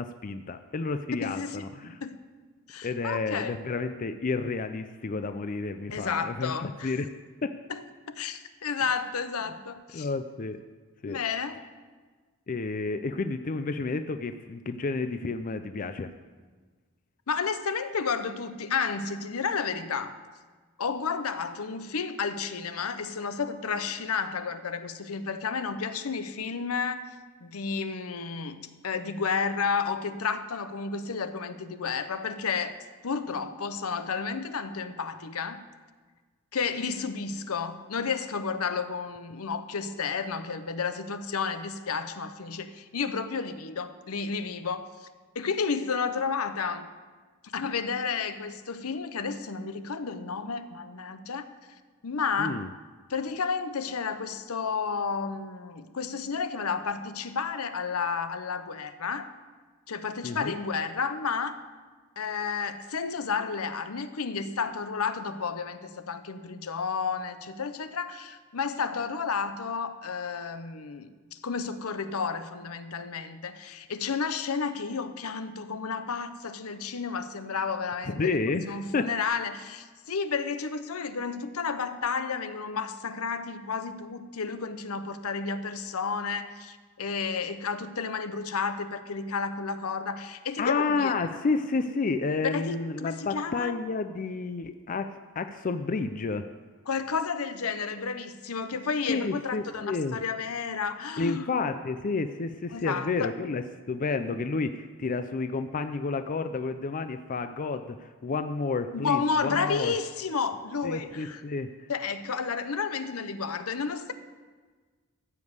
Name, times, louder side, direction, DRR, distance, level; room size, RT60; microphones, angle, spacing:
voice 1, 0.0-2.0 2.8-7.1 7.4-7.6 9.9-10.6 11.0-11.2 12.5-16.1 52.4-52.7 60.2-60.6 78.1-79.1 90.6-96.5 99.1-100.2 101.2-109.9 110.8-111.9, left 4 dB, 40° left, 9 dB, 0.4 m, -31 dB
voice 2, 1.2-1.6 2.0-2.2 2.7-3.5 5.9-7.0 7.7-7.8 8.1-10.1 11.1-11.6 17.3-20.2 20.8-27.0 27.4-32.8 33.0-35.6 36.5-45.1 45.3-46.9 47.4-51.5 52.0-52.6 53.1-59.3 59.9-61.6 62.2-78.4 78.7-91.1 92.4-93.8 96.9-101.6 102.7-103.3 108.9-111.4 111.9-114.1, left 5 dB, 80° left, 11 dB, 0.8 m, -31 dB
14.5 x 5.3 x 8.0 m, 1.4 s
head